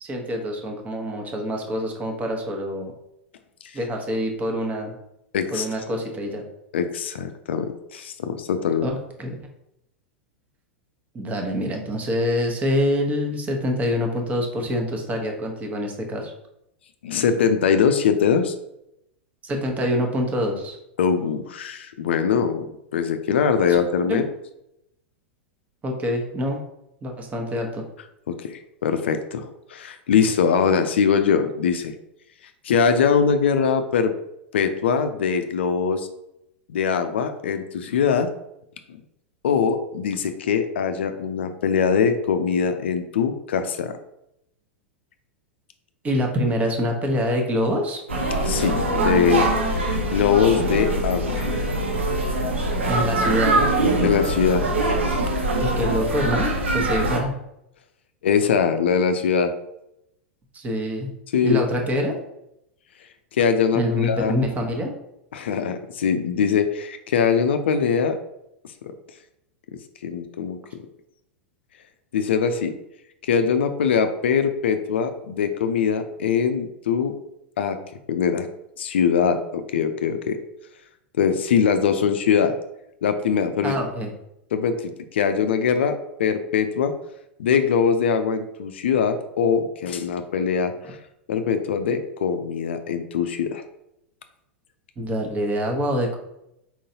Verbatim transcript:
Sí, entiendo, son como muchas más cosas como para solo dejarse ir por una, por una Ex- cosita y ya. Exactamente, estamos totalmente. Ok. Dale, mira, entonces el setenta y uno punto dos por ciento estaría contigo en este caso. Setenta y dos, setenta y dos. setenta y uno punto dos. Ush, bueno, pensé que la verdad iba a ser Sí. menos. Ok, no, bastante alto. Ok, perfecto. Listo, ahora sigo yo. Dice, que haya una guerra perpetua de globos de agua en tu ciudad, o dice que haya una pelea de comida en tu casa. ¿Y la primera es una pelea de globos Sí, de globos de agua en la ciudad? en la ciudad. Y qué loco, ¿no? Pues esa. Esa, la de la ciudad. Sí. ¿Y la Sí, otra qué era? que haya una ¿El de pelea. mi familia? Sí, dice que haya una pelea. Espérate, es que como que dicen así, que haya una pelea perpetua de comida en tu, ah, qué penera, ciudad, ok, ok, ok. Entonces, sí, las dos son ciudad. La primera, pero Ah, ok. repetirte, que haya una guerra perpetua de globos de agua en tu ciudad, o que haya una pelea perpetua de comida en tu ciudad. ¿Darle de agua o de... co-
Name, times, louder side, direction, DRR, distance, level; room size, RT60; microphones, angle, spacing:
voice 1, 0.0-2.9 3.7-5.0 5.5-6.4 8.8-9.5 11.1-16.3 19.4-20.8 24.1-24.2 25.8-26.6 27.0-27.8 46.0-48.0 52.9-53.6 55.6-57.3 60.5-61.1 61.4-62.2 63.7-64.9 83.6-84.1 95.0-96.2, equal, 25° right, 2 dB, 1.0 m, -25 dB
voice 2, 5.3-5.7 6.7-8.9 17.0-18.5 21.0-24.2 28.3-31.9 32.6-34.1 34.5-36.1 36.7-38.3 38.9-39.0 39.4-43.9 48.4-51.6 54.0-54.7 56.9-57.0 58.2-59.5 61.3-61.6 63.3-64.3 65.3-68.2 68.8-68.9 69.7-70.6 72.1-72.7 73.2-77.1 77.6-77.8 78.1-78.5 78.8-80.4 81.2-82.6 83.0-83.8 84.5-86.9 87.4-91.0 91.3-93.6, left 6 dB, 65° left, 8 dB, 0.4 m, -22 dB
sound 1, 48.1-57.2, right 1 dB, 80° right, 0.9 m, -23 dB
4.4 x 3.8 x 2.8 m, 0.82 s
figure-of-eight pair, 95°, 6 cm